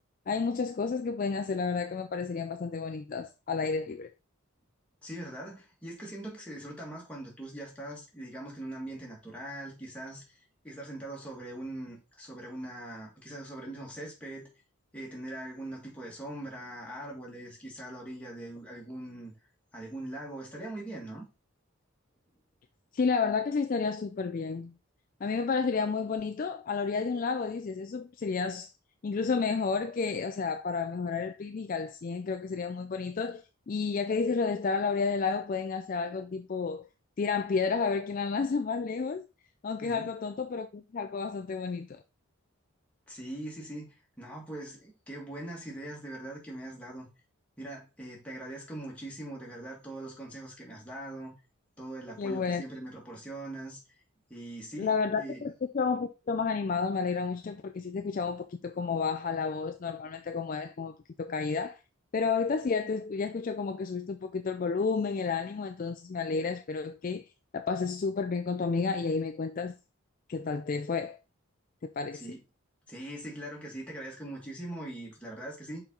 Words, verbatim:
Hay muchas cosas que pueden hacer, la verdad que me parecerían bastante bonitas al aire libre. Sí, ¿verdad? Y es que siento que se disfruta más cuando tú ya estás, digamos que en un ambiente natural, quizás estar sentado sobre un, sobre una, quizás sobre el mismo césped, eh, tener algún tipo de sombra, árboles, quizá a la orilla de algún, algún lago, estaría muy bien, ¿no? Sí, la verdad que sí estaría súper bien. A mí me parecería muy bonito a la orilla de un lago, dices, eso sería s- incluso mejor que, o sea, para mejorar el picnic al cien creo que sería muy bonito. Y ya que dices lo de estar a la orilla del lago, pueden hacer algo tipo, tiran piedras a ver quién la lanza más lejos, aunque es Ujú. algo tonto, pero creo que es algo bastante bonito. Sí, sí, sí. No, pues qué buenas ideas de verdad que me has dado. Mira, eh, te agradezco muchísimo de verdad todos los consejos que me has dado, todo el Y apoyo que bueno, siempre me proporcionas. Y la sí, verdad que te eh, escucho un poquito más animado, me alegra mucho porque sí te escuchaba un poquito como baja la voz, normalmente como es como un poquito caída, pero ahorita sí ya, te, ya escucho como que subiste un poquito el volumen, el ánimo, entonces me alegra, espero que la pases súper bien con tu amiga y ahí me cuentas qué tal te fue, ¿te parece? sí, sí, sí, claro que sí, te agradezco muchísimo y pues, la verdad es que sí.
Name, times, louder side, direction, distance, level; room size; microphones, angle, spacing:
voice 1, 0.3-4.1 22.9-24.7 25.2-28.7 29.0-36.9 37.2-39.3 39.6-42.0 52.2-52.6 54.8-61.8 62.1-67.2 67.5-69.7 70.3-71.2 71.8-72.2, left 5 dB, 40° left, 0.3 m, -31 dB
voice 2, 5.0-10.4 10.6-14.5 14.9-19.3 19.7-21.3 39.8-40.1 43.1-47.1 47.6-51.3 51.8-54.0 54.3-55.4 72.1-72.4 72.9-75.8, right 1 dB, 5° left, 2.0 m, -41 dB
5.8 x 4.5 x 3.8 m
head